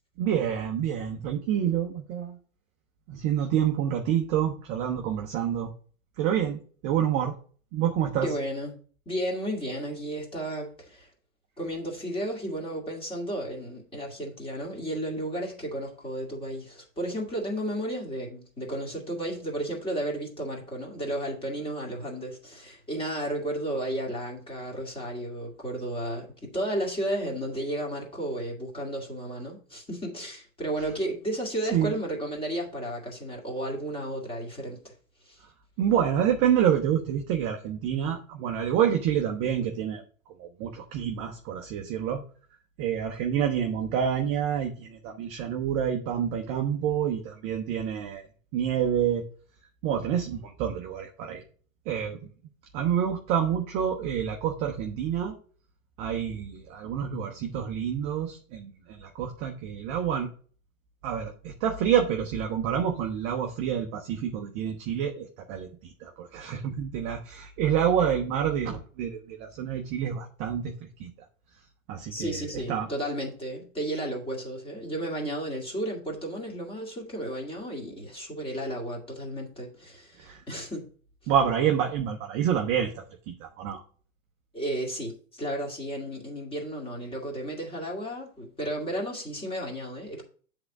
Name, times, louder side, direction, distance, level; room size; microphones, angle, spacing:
voice 1, 0.2-2.4 3.1-5.7 6.2-7.3 7.7-8.3 31.7-31.9 35.8-40.0 40.4-42.2 42.8-48.2 48.5-49.2 49.8-51.4 51.9-52.2 52.7-55.4 56.0-60.3 61.0-70.7 71.0-71.1 71.9-72.9 80.2-80.4 81.3-82.9 83.3-83.8, right 9 dB, 20° right, 0.3 m, -28 dB
voice 2, 8.2-8.7 9.1-11.1 11.6-34.9 35.2-35.4 72.1-80.8 84.5-90.2, right 1 dB, 15° left, 2.0 m, -33 dB
7.8 x 3.5 x 5.7 m
hypercardioid pair, 140°, 40 cm